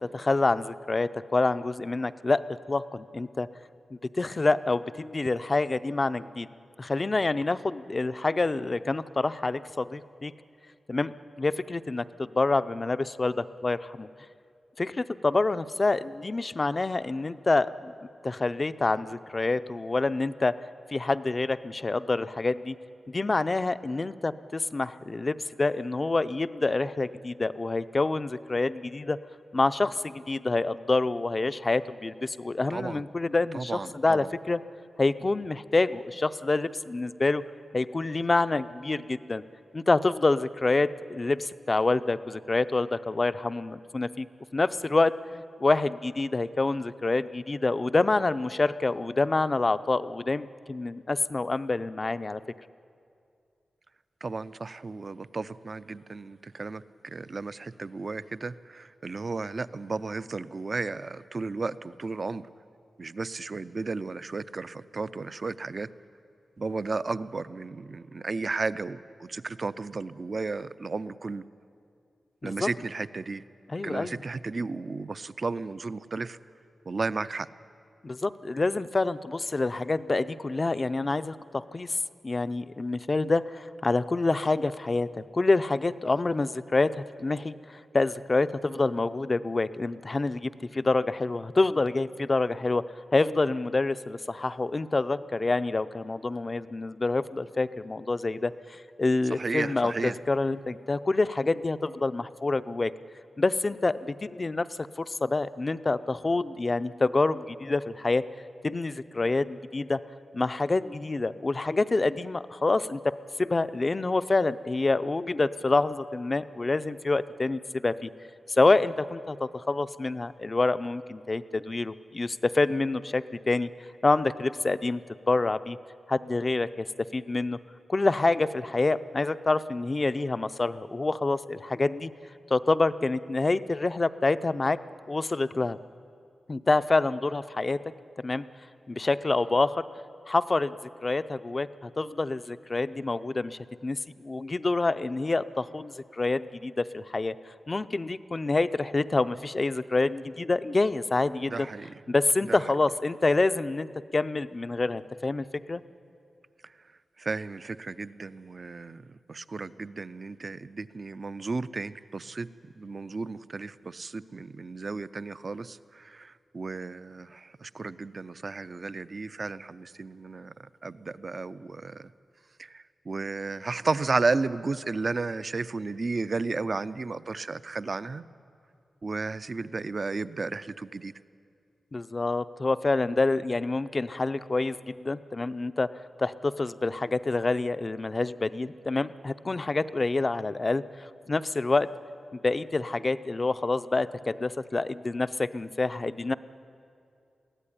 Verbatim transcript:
تتخلّى عن ذكرياتك ولا عن جزء منك، لأ إطلاقًا، أنت بتخلق أو بتدّي للحاجة دي معنى جديد. خلّينا يعني ناخد الحاجة اللي كان اقترحها عليك صديق ليك تمام، اللي هي فكرة إنك تتبرّع بملابس والدك الله يرحمه. فكرة التبرُّع نفسها دي مش معناها إن أنت تخلّيت عن ذكرياته ولا إن أنت في حد غيرك مش هيقدّر الحاجات دي، دي معناها إن أنت بتسمح لللبس ده إن هو يبدأ رحلة جديدة وهيكوّن ذكريات جديدة مع شخص جديد هيقدّره وهيعيش حياته بيلبسه، والأهم طبعًا، من كل ده إن الشخص طبعًا، ده على طبعًا. فكرة هيكون محتاجه، الشخص ده اللبس بالنسبة له هيكون ليه معنى كبير جدًا. أنت هتفضل ذكريات اللبس بتاع والدك وذكريات والدك الله يرحمه مدفونة فيك، وفي نفس الوقت واحد جديد هيكوّن ذكريات جديدة، وده معنى المشاركة وده معنى العطاء، وده يمكن من أسمى وأنبل المعاني على فكرة. طبعًا صح، وباتّفق معاك جدًا، أنت كلامك لمس حتّة جوايا كده، اللي هو لأ، بابا هيفضل جوايا طول الوقت وطول العمر، مش بس شوية بِدَل ولا شوية كرافتات ولا شوية حاجات، بابا ده أكبر من من من أي حاجة، و وذكرته هتفضل جوايا العمر كلّه. لمستني بالضبط، الحتّة دي، ك أيوه، أيوه. لمستني الحتّة دي وبصّيت لها من منظور مختلف، والله معاك حق. بالضبط، لازم فعلًا تبُص للحاجات بقى دي كلّها، يعني أنا عايزك تقيس يعني المثال ده على كل حاجة في حياتك، كل الحاجات عمر ما الذكريات هتتمحي، لأ الذكريات هتفضل موجودة جواك، الامتحان اللي جِبت فيه درجة حلوة هتفضل جايب فيه درجة حلوة، هيفضل المدرس اللي صحّحه أنت تذكّر يعني لو كان الموضوع مميز بالنسبة له هيفضل فاكر موضوع زي ده، صحيح، الفيلم أو صحيح. التذكرة اللي أنت جِبتها، كل الحاجات دي هتفضل محفورة جواك. بس أنت بتدّي لنفسك فرصة بقى إن أنت تخوض يعني تجارب جديدة في الحياة، تبني ذكريات جديدة مع حاجات جديدة، والحاجات القديمة خلاص أنت بتسيبها لإن هو فعلًا هي وُجدت في لحظةٍ ما ولازم في وقت تاني تسيبها فيه، سواء أنت كنت هتتخلّص منها، الورق ممكن تعيد تدويره، يُستفاد منه بشكل تاني، لو عندك لبس قديم تتبرّع بيه، حد غيرك يستفيد منه، كل حاجة في الحياة عايزك تعرف إن هي ليها مسارها، وهو خلاص الحاجات دي تعتبر كانت نهاية الرحلة بتاعتها معاك وصلت لها. انتهى فعلًا دورها في حياتك تمام، بشكل أو بآخر، حفرت ذكرياتها جواك، هتفضل الذكريات دي موجودة مش هتتنسي، وجه دورها إن هي تخوض ذكريات جديدة في الحياة، ممكن دي تكون نهاية رحلتها وما فيش أي ذكريات جديدة، جايز عادي ده جدًا، حقيقي، بس أنت ده حقيقي. خلاص أنت لازم إن أنت تكمّل من غيرها، أنت فاهم الفكرة؟ فاهم الفكرة جدًا، وباشكرك جدًا إن أنت اديتني منظور تاني، بصّيت بمنظور مختلف، بصّيت من من زاوية تانية خالص، وأشكرك جدًا نصايحك الغالية دي، فعلًا حمستني إن أنا أبدأ بقى، و وهاحتفظ على الأقل بالجزء اللي أنا شايفه إن دي غالية أوي عندي، ما أقدرش أتخلى عنها، وهاسيب الباقي بقى يبدأ رحلته الجديدة. بالضبط، هو فعلًا ده ال يعني ممكن حل كويس جدًا تمام، إن أنت تحتفظ بالحاجات الغالية اللي ما لهاش بديل تمام، هتكون حاجات قليلة على الأقل، وفي نفس الوقت بقية الحاجات اللي هو خلاص بقى تكدست لأ، ادّي لنفسك مساحة، ادّي لن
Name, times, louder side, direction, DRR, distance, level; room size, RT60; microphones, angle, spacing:
voice 1, 0.0-2.4 2.7-3.5 4.2-6.5 6.8-10.3 10.9-11.1 11.4-14.1 14.8-17.9 18.2-20.5 20.9-22.8 23.1-29.2 29.5-34.6 35.0-37.4 37.7-39.4 39.7-44.3 44.5-52.4 72.4-72.7 73.7-74.2 78.0-82.0 82.2-92.8 93.1-102.9 103.4-108.2 108.6-110.0 110.3-118.1 118.5-123.7 124.0-125.0 125.3-125.8 126.1-126.9 127.1-127.6 127.9-132.1 132.5-134.8 135.1-135.8 136.5-137.8 138.2-138.4 138.9-139.9 140.3-140.8 141.0-147.3 147.7-151.7 152.1-153.9 154.1-155.8 181.9-185.9 186.2-190.8 191.3-191.9 192.4-196.3, left 3 dB, 30° left, 13 dB, 0.5 m, -27 dB
voice 2, 32.7-33.0 33.5-34.3 54.2-62.5 63.0-65.9 66.6-71.4 72.4-73.4 73.8-76.4 76.9-77.5 99.3-100.2 151.5-152.0 152.5-152.6 157.2-172.1 172.6-178.2 179.0-181.1, right 3 dB, 40° right, 15 dB, 0.5 m, -33 dB
22.5 x 16.0 x 10.0 m, 2.4 s
wide cardioid pair, 165°, 0 cm